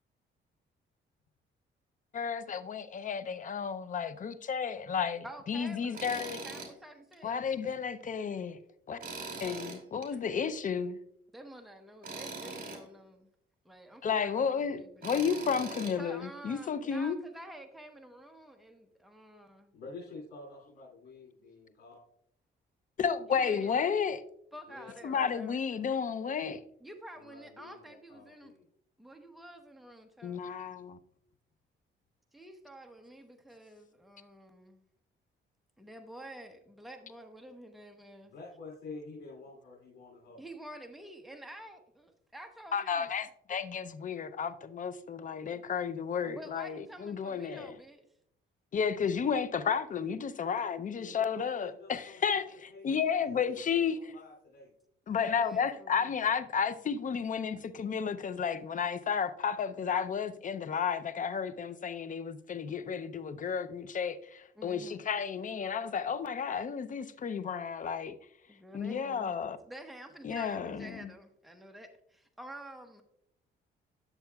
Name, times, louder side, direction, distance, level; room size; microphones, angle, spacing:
voice 1, 2.1-5.2 5.5-6.4 7.2-8.6 8.9-9.0 9.4-11.0 14.0-17.2 23.0-24.2 25.0-26.6 30.2-31.0 42.7-47.8 48.7-54.1 55.1-68.2 68.7-69.6 70.2-71.1, left 6 dB, 40° left, 0.5 m, -32 dB
voice 2, 5.2-6.1 6.4-7.3 9.1-9.7 10.1-10.3 11.3-13.3 13.6-15.0 15.9-19.7 23.3-23.8 24.5-25.6 26.8-28.5 29.0-30.4 32.3-34.8 35.8-38.3 40.4-43.1 45.5-45.7 46.2-48.1 55.1-56.1 64.5-65.0 68.5-69.3 69.6-73.0, right 1 dB, ahead, 0.9 m, -49 dB
Tools, 5.9-6.7 7.1-7.2 9.0-10.1 12.0-12.8 15.0-15.9, right 3 dB, 45° right, 2.6 m, -41 dB
voice 3, 19.7-22.0 24.6-25.4 27.2-28.6 38.2-40.4 51.0-54.7, left 3 dB, 70° left, 2.9 m, -49 dB
10.5 x 6.8 x 2.3 m
cardioid pair, 90°, 20 cm